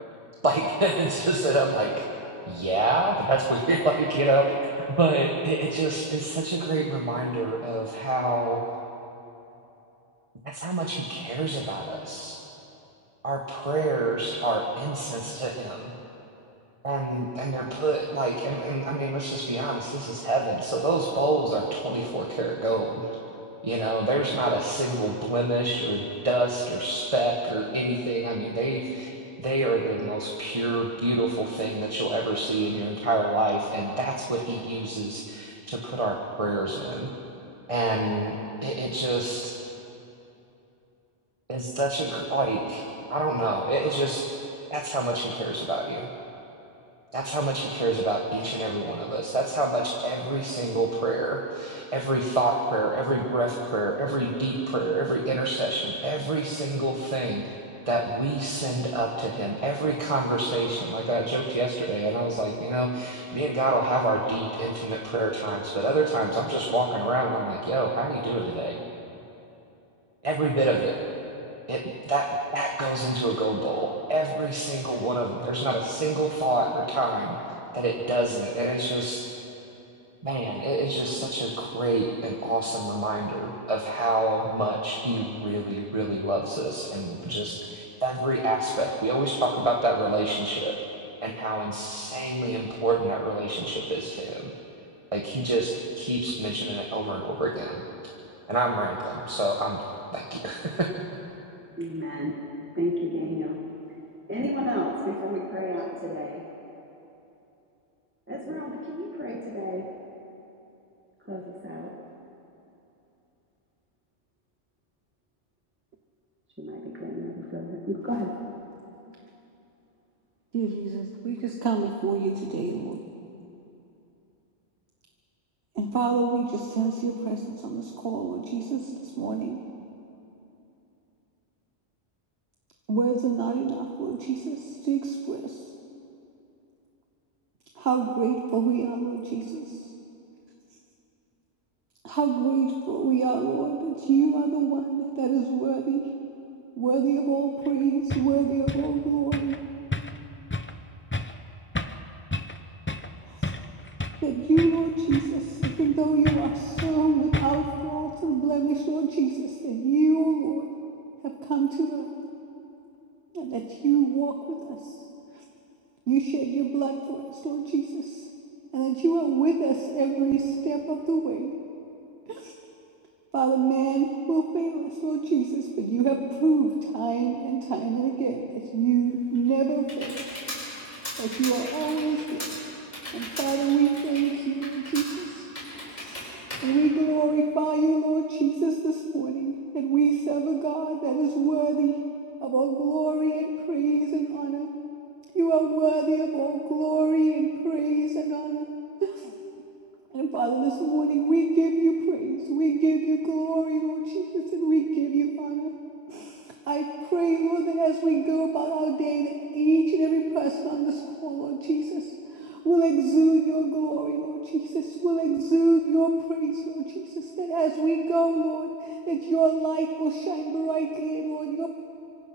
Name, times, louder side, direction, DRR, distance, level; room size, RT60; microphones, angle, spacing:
voice 1, 0.4-2.0 2.5-8.6 10.4-12.4 13.2-15.9 16.8-23.2 23.6-37.1 37.7-38.3 38.6-39.5 41.5-42.8 43.1-44.3 44.7-46.1 47.1-57.4 57.9-68.8 70.2-71.0 71.7-77.4 77.7-79.3 80.2-90.8 91.2-94.5 95.1-97.8 98.5-99.8 100.1-100.9, right 2 dB, 30° right, 1 dB, 1.5 m, -27 dB
voice 2, 101.8-102.4 102.7-103.6 104.3-106.4 108.3-109.9 111.3-111.9 116.6-118.3, equal, 10° right, -2 dB, 1.7 m, -31 dB
voice 3, 120.5-123.0 125.8-129.6 132.9-135.6 137.8-139.9 142.0-146.1 146.8-149.6 153.3-153.5 154.2-160.7 161.2-162.1 163.3-165.0 166.1-168.3 168.7-171.5 172.3-172.5 173.3-180.3 181.2-182.5 183.1-185.5 185.7-186.4 186.6-192.0 192.4-194.7 195.3-198.7 199.0-199.3 200.1-205.7 206.1-221.7, right 4 dB, 65° right, 4 dB, 1.4 m, -25 dB
sound 1, 147.6-147.7 148.1-148.3 148.7-148.9 149.3-149.6 149.9-150.2 150.5-150.7 151.1-151.4 151.7-152.0 152.3-152.6 152.9-153.1 153.4-154.2 154.6-155.3 155.6-155.9 156.2-156.5 156.8-157.0 157.3-157.7, left 2 dB, 15° left, 0.6 m, -30 dB
Computer keyboard, 179.1-187.6, equal, 40° left, 5.3 m, -38 dB
26.0 x 25.0 x 5.9 m, 2.9 s
omnidirectional pair, 1.2 m